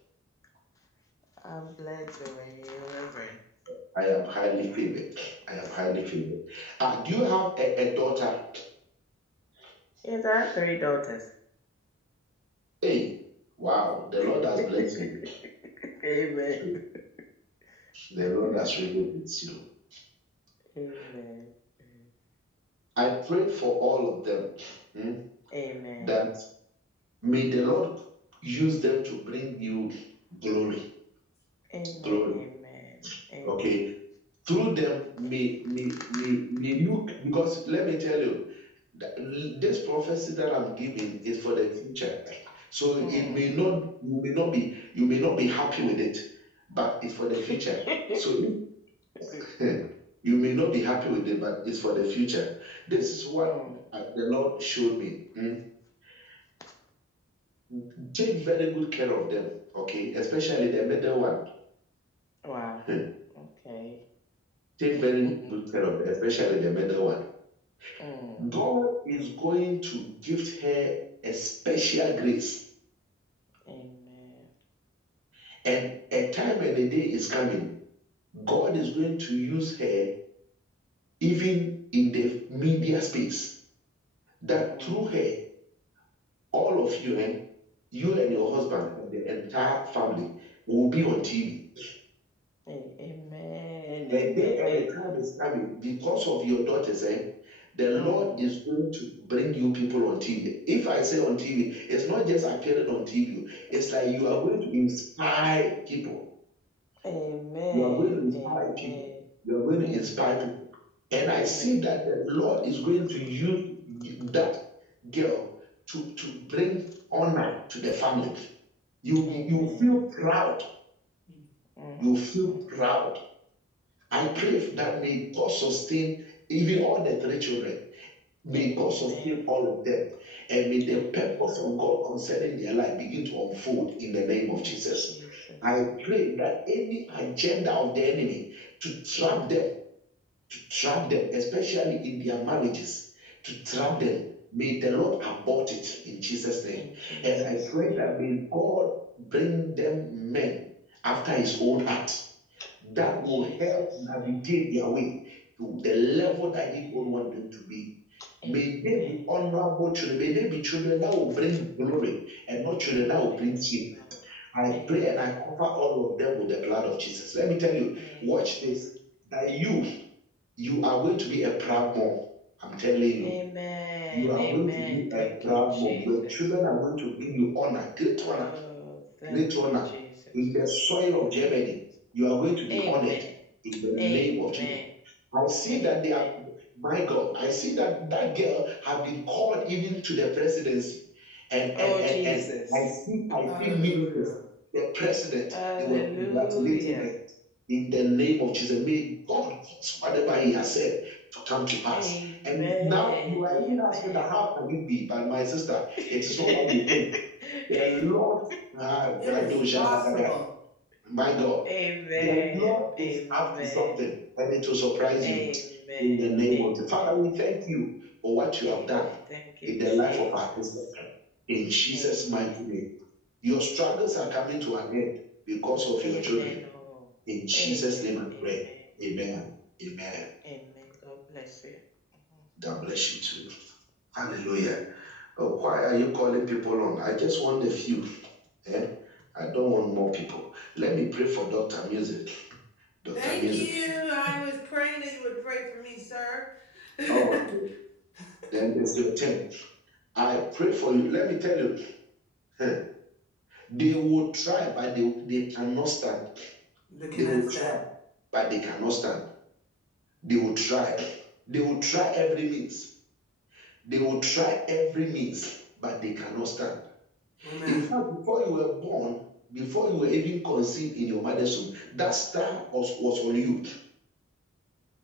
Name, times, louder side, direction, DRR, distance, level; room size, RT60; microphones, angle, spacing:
voice 1, 1.4-3.4 5.6-5.8 10.0-11.3 14.2-14.3 14.6-14.9 15.8-16.6 17.7-17.9 18.2-18.8 20.8-21.5 21.8-22.1 25.5-26.2 31.7-33.6 43.0-43.5 47.3-48.2 49.3-49.4 53.4-53.8 62.4-62.8 63.4-64.0 65.2-65.6 68.0-68.6 73.7-74.4 84.7-85.0 88.3-88.6 91.1-91.4 92.7-94.9 97.9-98.5 107.0-109.2 109.8-110.5 111.4-111.7 119.3-119.9 121.8-122.2 122.5-122.7 128.5-129.5 130.9-131.2 134.7-135.6 135.9-136.1 139.3-139.5 143.7-144.0 146.7-148.0 152.6-152.7 153.0-153.6 154.2-154.5 156.2-156.4 156.7-157.2 158.2-159.2 161.3-161.4 163.0-164.1 164.7-165.3 168.0-168.3 168.6-168.8 173.2-176.4 178.2-180.1 181.1-181.5 182.7-183.3 184.0-184.9 185.7-186.3 191.8-192.6 195.5-197.1 201.9-204.3 206.0-208.1 211.6-214.0 215.2-217.1 218.6-220.3 221.9-222.6 224.2-224.4 226.0-227.1 227.5-228.8 230.4-231.8 232.3-232.4, left 2 dB, 15° left, 2 dB, 0.4 m, -36 dB
voice 2, 3.9-8.4 9.6-9.7 12.8-13.1 13.6-15.0 16.6-16.7 17.9-19.5 21.0-21.1 23.0-25.2 26.0-26.3 27.2-27.9 28.4-30.0 30.4-30.8 32.0-32.3 33.0-33.2 33.4-33.8 34.5-38.4 38.9-46.2 46.7-47.7 48.2-48.5 49.4-49.8 50.2-53.5 53.9-55.5 57.7-59.5 59.7-61.4 62.9-63.0 64.8-67.2 67.8-67.9 68.4-70.9 71.2-72.6 75.4-77.7 78.3-80.1 81.2-83.5 84.4-85.3 86.5-87.3 87.9-90.3 90.7-91.9 94.1-97.2 97.5-106.2 107.7-108.9 109.4-110.6 111.1-114.5 115.0-115.4 115.9-116.8 117.1-118.5 119.0-120.5 122.0-123.1 124.1-128.1 128.4-139.7 140.7-144.2 144.5-148.9 149.2-150.6 151.0-152.2 152.8-157.9 158.4-163.9 164.2-168.9 169.3-169.9 170.6-172.1 172.6-173.3 174.1-178.5 179.3-179.8 180.3-181.7 182.1-183.1 183.6-184.7 185.3-186.2 186.8-192.4 192.7-194.2 194.7-195.5 195.8-197.1 197.7-202.1 202.4-207.0 207.7-208.4 208.7-210.3 211.0-211.6 212.2-214.1 214.4-215.4 216.0-217.8 218.2-219.0 219.7-220.7 220.9-221.0 221.5-222.8 223.4-225.1 225.5-226.6 227.3-228.6 229.0-229.5 229.8-230.2 232.6-233.6 234.1-238.2 238.6-238.8 239.3-242.5 243.0-243.6 247.1-247.6 248.5-249.6 250.1-251.9 252.6-252.8 253.5-256.5 257.1-257.8 258.3-259.2 260.2-261.2 261.5-262.8 263.5-266.8 267.4-269.2 269.5-273.7, left 1 dB, 70° right, -4 dB, 1.3 m, -27 dB
voice 3, 193.5-194.4 209.2-210.5 243.1-247.4 248.1-248.4 248.8-248.9 256.9-257.8 267.4-267.8, left 1 dB, 35° left, -1 dB, 0.9 m, -32 dB
3.2 x 3.0 x 3.3 m, 0.68 s
head